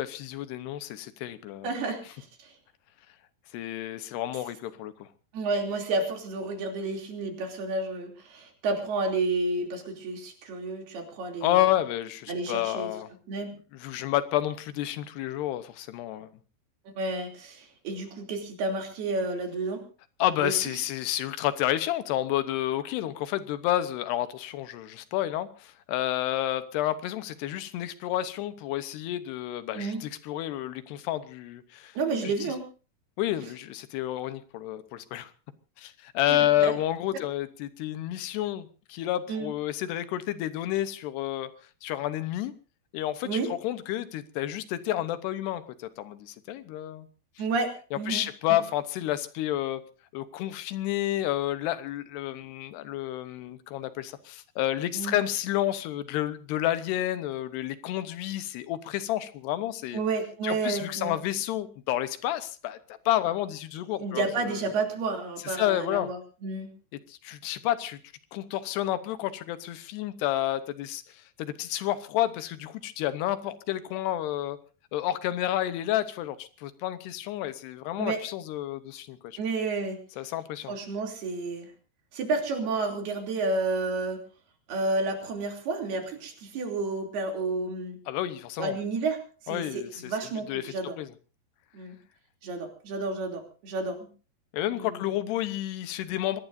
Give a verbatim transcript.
La physio des noms, c'est c'est terrible, heu c'est c'est vraiment horrible, là, pour le coup. Ouais, moi, c'est à force de regarder les films, les personnages, heu, tu apprends à les parce que tu es aussi curieux, tu apprends à les Ah ouais, beh, je à suis les chercher pas vu que je mate pas non plus des films tous les jours, heu, forcément, heu Ouais et du coup, qu'est-ce qui t'a marqué, heu, là-dedans? Ah bah, Le c'est c'est c'est ultra terrifiant. Tu es en mode, heu, OK, donc en fait, de base, heu alors attention, je je spoil, hein, heu, tu as l'impression que c'était juste une exploration pour essayer de, bah, juste Mmh. d'explorer, heu, les confins du Non, mais je du l'ai vu, ti hein. oui, mais je c'était ironique pour le pour le spoil. Heu, où en gros, tu es tu es tu es une mission qui est là pour, Mmh. heu, essayer de récolter des données sur, heu, sur un ennemi et en fait, tu te rends Oui. compte que tu es tu as juste été un appât humain, quoi. Tu es tu es en mode: «C'est terrible, heu» Ouais. et en plus, Mmh je sais mh. pas, Mmh. enfin, tu sais, l'aspect, heu heu, confiné, heu, la le, mmh, le, mmh, comment on appelle ça? Heu, l'extrême Mmh. silence, heu, de de l'alien, heu, le les conduits, c'est oppressant, je trouve vraiment, c'est Ouais, puis en ouais, plus, vu ouais, que c'est un ouais. vaisseau dans l'espace, bah, tu as pas vraiment d'issue de secours, Il tu y vois? a pas Je d'échappatoire, c'est enfin, ça, ouais, rien à voilà voir. Mmh. et tu je sais pas, tu tu te contorsionnes un peu quand tu regardes ce film, tu as tu as des s tu as des petites sueurs froides parce que du coup, tu te dis à n'importe quel coin, heu heu, hors caméra, il est là, tu vois? Genre, tu te poses plein de questions et c'est vraiment la Ouais. puissance de de ce film, quoi, tu Ouais, vois? ouais, ouais. C'est assez impressionnant. Franchement, c'est c'est perturbant à regarder, heu heu, la première fois, mais après tu t'y fais au per au, mmh, Ah bah, oui, à forcément. l'univers. C'est Oui, c'est c'est c'est le but vachement de cool, l'effet de j'adore. surprise. Mmh. J'adore, j'adore, j'adore, j'adore. Et même quand le Mmh. robot, il se fait démembrer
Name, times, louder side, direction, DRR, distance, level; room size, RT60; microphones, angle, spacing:
voice 1, 0.0-1.7 3.5-5.1 11.4-13.1 13.7-16.3 20.2-32.0 32.4-32.5 33.2-35.3 35.8-41.5 41.8-42.5 42.9-47.1 47.9-49.8 50.1-60.0 60.4-62.8 63.1-64.7 65.4-66.1 67.1-68.0 68.3-71.0 71.4-74.6 74.9-79.4 80.2-80.8 88.1-88.8 89.5-89.9 90.5-91.1 94.5-96.4, left 13 dB, 80° left, 12 dB, 3.0 m, -30 dB
voice 2, 1.6-2.5 5.3-11.6 12.3-12.9 13.3-13.5 16.9-19.8 20.3-20.6 29.7-30.0 31.9-32.6 36.6-36.7 39.3-39.5 43.2-43.5 47.4-48.2 48.5-48.6 54.9-55.1 59.9-61.1 64.0-66.7 78.0-78.2 79.4-80.0 80.7-81.7 82.1-84.2 84.7-88.0 88.6-91.0 91.7-91.9 92.4-94.0 94.7-95.1, right 3 dB, 70° right, 3 dB, 5.0 m, -31 dB
24.5 x 18.0 x 2.7 m, 0.36 s
omnidirectional pair, 4.8 m